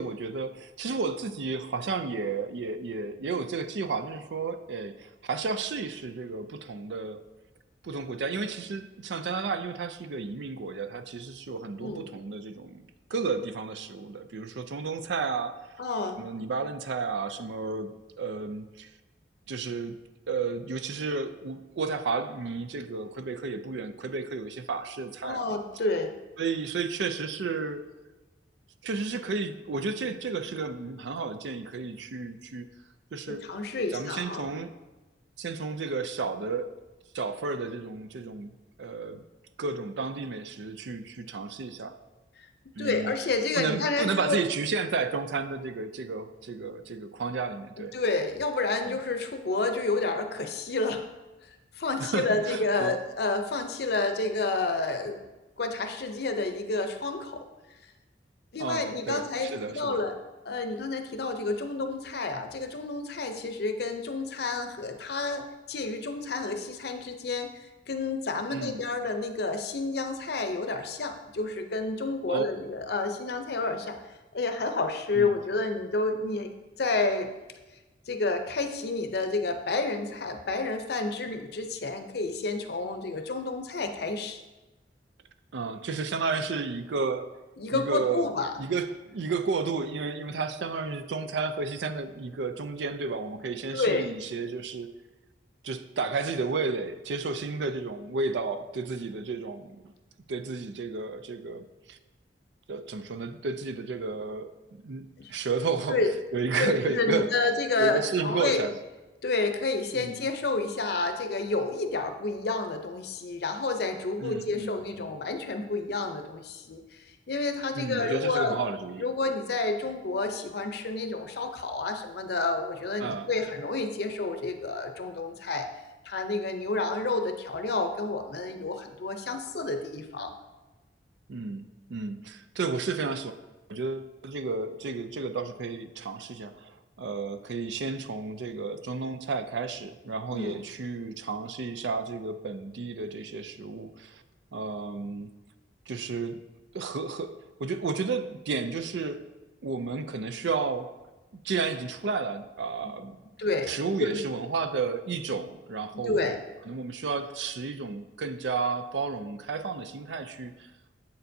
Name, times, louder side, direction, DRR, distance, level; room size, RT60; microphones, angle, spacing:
voice 1, 0.0-7.2 7.8-15.6 16.2-18.9 19.5-20.0 20.3-25.5 26.4-27.9 28.8-32.7 33.1-33.5 33.9-34.7 35.4-36.8 37.1-38.5 38.8-39.2 39.6-42.0 42.8-43.1 43.6-48.0 48.9-49.0 52.0-53.0 58.6-60.0 68.5-68.8 72.3-72.5 75.2-75.3 85.5-87.4 87.7-88.3 88.6-94.9 95.6-99.9 100.3-102.0 102.7-104.5 104.8-106.0 106.3-107.3 107.8-108.8 109.9-110.2 114.2-115.1 117.7-119.0 123.0-123.5 131.3-133.4 133.7-136.7 137.0-144.2 144.5-145.3 145.9-146.4 146.7-147.3 147.6-149.3 149.6-150.9 151.3-153.2 153.7-156.4 156.7-160.5, right 4 dB, 75° right, 11 dB, 0.4 m, -32 dB
voice 2, 15.8-16.2 25.2-26.2 33.3-34.5 42.4-42.5 42.8-44.4 47.9-51.1 51.8-55.2 55.6-57.4 58.5-60.1 60.4-67.5 67.9-74.0 74.3-76.5 76.8-77.3 78.1-84.4 87.6-88.5 93.7-94.1 105.2-105.3 105.9-106.1 106.6-108.6 109.2-118.6 119.0-125.7 126.0-130.3 140.3-140.6 152.8-152.9 153.4-153.7 154.0-154.2 156.1-156.4, left 3 dB, 60° left, 6 dB, 0.6 m, -30 dB
8.0 x 6.7 x 2.7 m, 1.1 s
head